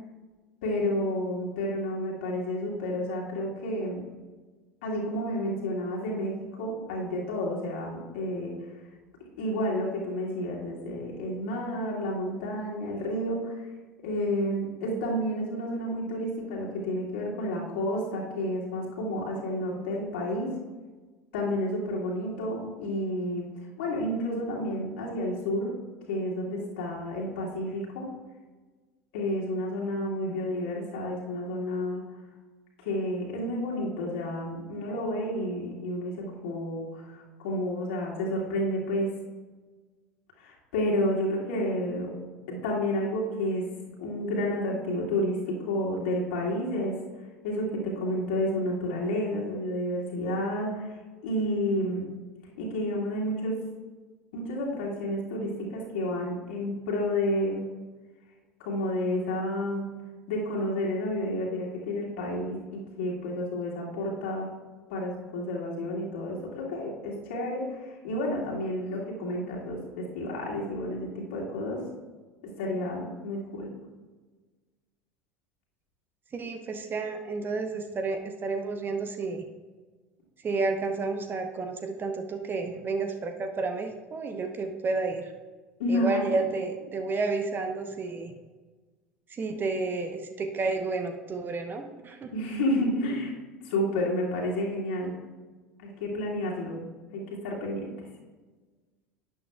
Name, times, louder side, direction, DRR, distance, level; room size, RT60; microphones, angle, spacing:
voice 1, 0.6-4.0 4.8-8.6 9.4-13.6 14.0-20.6 21.3-23.5 23.8-25.8 26.1-28.1 29.1-32.0 32.8-39.2 40.4-42.1 42.5-43.7 44.0-47.0 47.4-50.9 51.2-52.1 52.6-53.6 54.3-57.7 58.6-59.9 60.3-64.5 64.9-71.9 72.4-73.7 85.8-86.3 92.3-93.3 93.6-95.2 95.8-96.8 97.1-97.9, left 1 dB, 65° left, -4 dB, 2.5 m, -30 dB
voice 2, 76.3-79.4 80.4-85.3 85.9-88.3 89.3-92.3, right 3 dB, 30° right, 6 dB, 1.0 m, -31 dB
12.0 x 9.4 x 2.4 m, 1.3 s
figure-of-eight pair, 70°, 7 cm